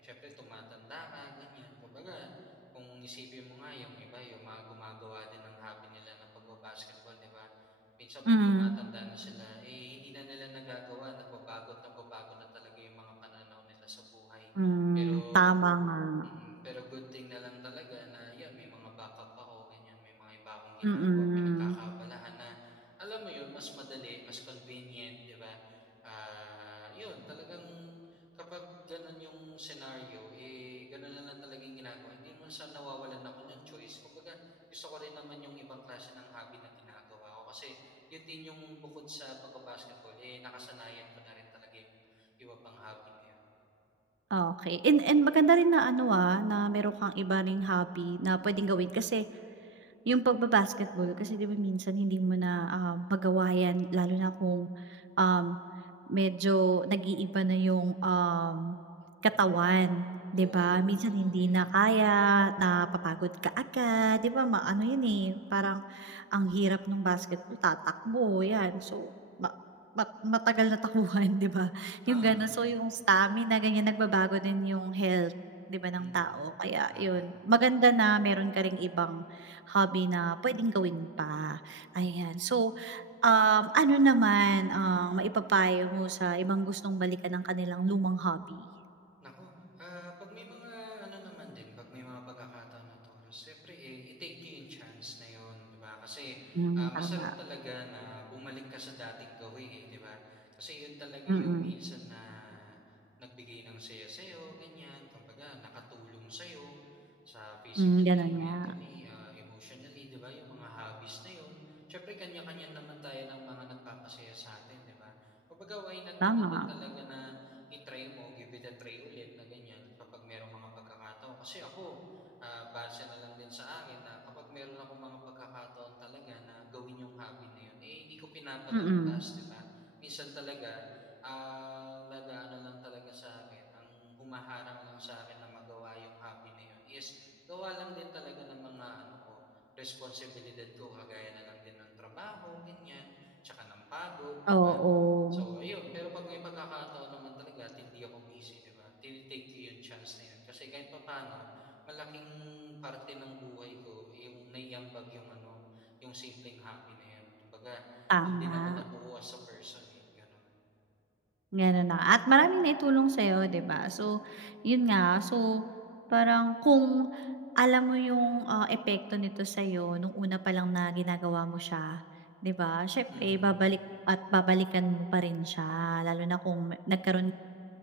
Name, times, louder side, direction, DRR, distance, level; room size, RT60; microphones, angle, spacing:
voice 1, 0.0-15.7 16.2-37.7 38.1-43.4 59.3-59.7 60.3-61.8 72.0-72.5 75.9-76.5 76.9-77.2 89.2-139.4 139.8-144.8 145.3-160.5 173.1-173.5, left 1 dB, 5° right, 0 dB, 4.8 m, -49 dB
voice 2, 8.3-8.8 14.6-16.3 20.8-21.8 44.3-49.3 50.1-54.7 55.2-55.6 56.1-58.8 59.2-69.1 69.4-69.6 69.9-75.3 75.7-88.7 96.6-97.3 101.3-101.7 107.8-108.7 116.2-116.7 128.7-129.2 144.5-145.5 158.1-158.8 161.5-165.6 166.1-167.3 167.6-172.0 172.4-173.8 174.1-177.3, right 4 dB, 85° right, 13 dB, 0.6 m, -28 dB
29.5 x 25.0 x 7.9 m, 2.8 s
head